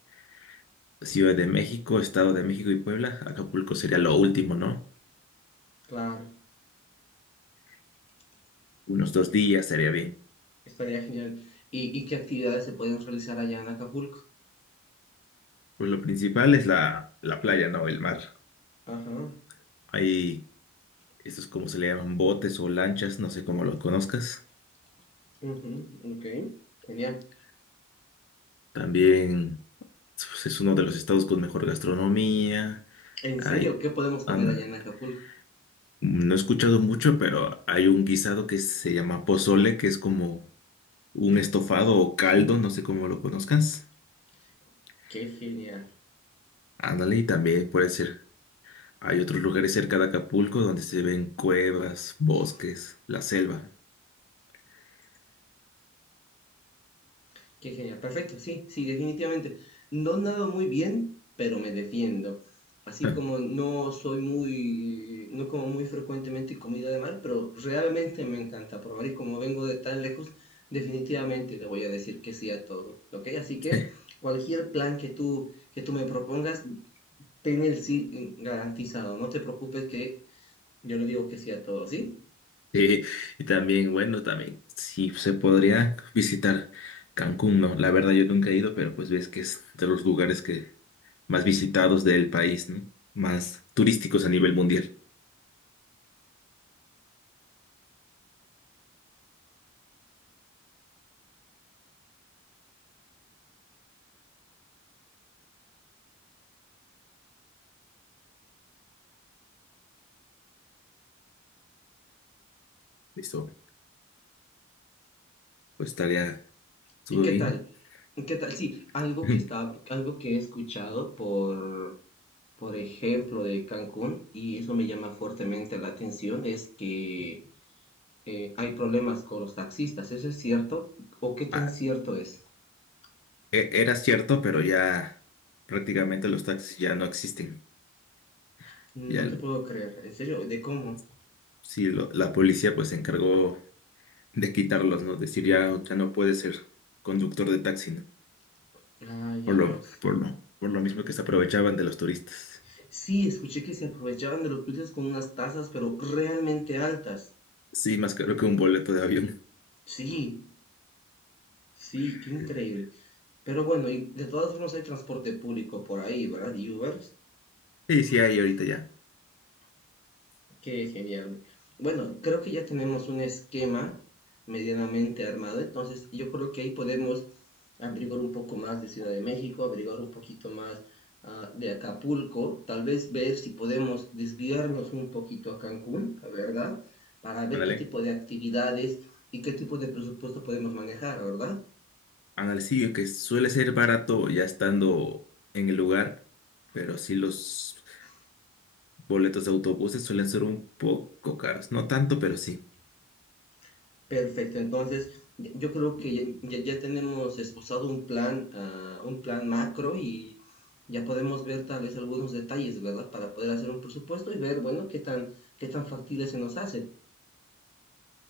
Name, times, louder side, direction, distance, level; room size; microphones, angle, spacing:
voice 1, 1.0-4.8 8.9-10.1 15.8-18.3 19.9-20.4 21.3-24.4 28.7-29.6 30.2-33.1 33.4-33.7 34.3-34.6 36.0-40.5 41.1-43.8 46.8-48.2 48.7-53.7 63.0-63.2 73.7-73.9 82.7-90.7 91.3-92.8 93.2-94.9 113.2-113.5 115.8-116.4 117.1-117.5 119.2-119.4 131.5-131.6 133.5-135.1 135.7-137.6 138.6-138.7 139.1-139.4 141.7-143.6 144.3-146.6 147.0-148.0 149.5-150.4 150.6-152.6 157.7-159.3 167.9-168.9 187.5-187.8 192.4-195.2 195.5-196.1 196.7-198.1 199.1-202.6, left 5 dB, 80° left, 0.4 m, -25 dB
voice 2, 5.9-6.4 10.7-14.2 18.9-19.4 25.4-26.5 26.8-27.3 33.2-35.2 45.1-45.9 57.6-61.1 61.4-62.4 62.9-73.8 74.2-75.5 75.8-76.8 77.4-80.1 80.8-82.2 117.1-117.6 118.2-121.9 122.6-127.4 128.3-130.9 131.2-132.4 138.6-141.0 149.0-149.8 152.6-157.3 159.9-160.5 161.8-162.8 163.5-167.1 170.6-171.4 171.8-174.0 174.5-177.2 177.8-180.8 181.2-186.8 187.2-189.0 189.3-191.6 198.0-198.1 204.1-210.3 210.9-215.3 215.6-216.9, left 1 dB, 30° left, 0.9 m, -32 dB
6.0 x 3.4 x 2.6 m
head